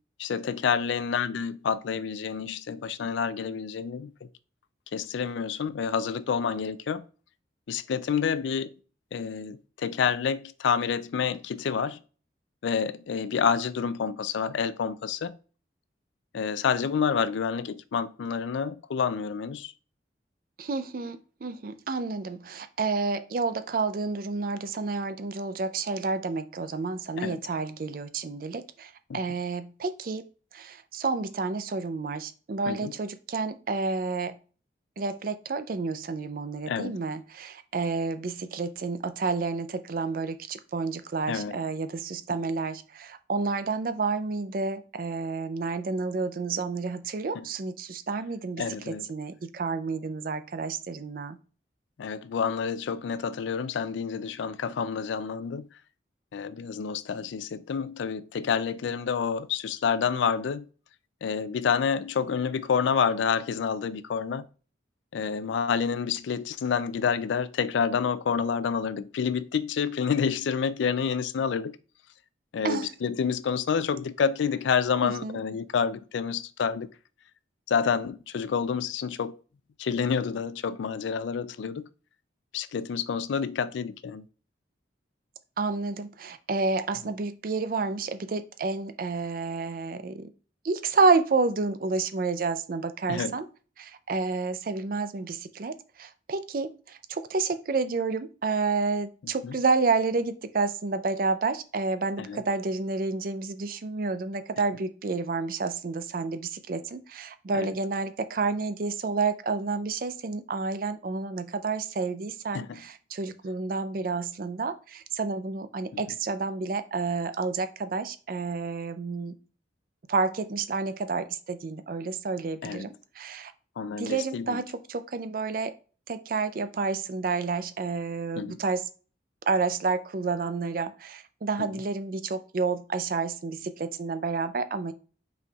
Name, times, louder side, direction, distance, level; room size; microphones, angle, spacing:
voice 1, 0.2-4.1 4.9-7.0 7.7-8.7 9.1-12.0 12.6-15.3 16.3-19.7 27.2-27.4 29.1-29.2 32.7-32.9 36.7-36.9 41.3-41.6 48.6-49.0 52.0-55.7 56.3-60.7 61.2-64.5 65.1-71.7 72.5-76.9 77.7-79.4 79.8-81.8 82.5-84.2 93.1-93.4 99.4-99.6 102.3-102.4 107.5-107.7 112.5-112.8 122.6-122.9 123.8-124.6 128.4-128.6 131.6-131.7, left 6 dB, 80° left, 0.4 m, -28 dB
voice 2, 20.6-30.2 30.5-34.4 35.0-51.4 72.6-72.9 75.0-75.4 85.6-90.3 90.6-93.4 93.8-119.3 120.1-123.5 124.0-125.7 126.1-128.8 129.5-134.9, right 4 dB, 50° right, 0.4 m, -30 dB
5.5 x 4.2 x 2.3 m
head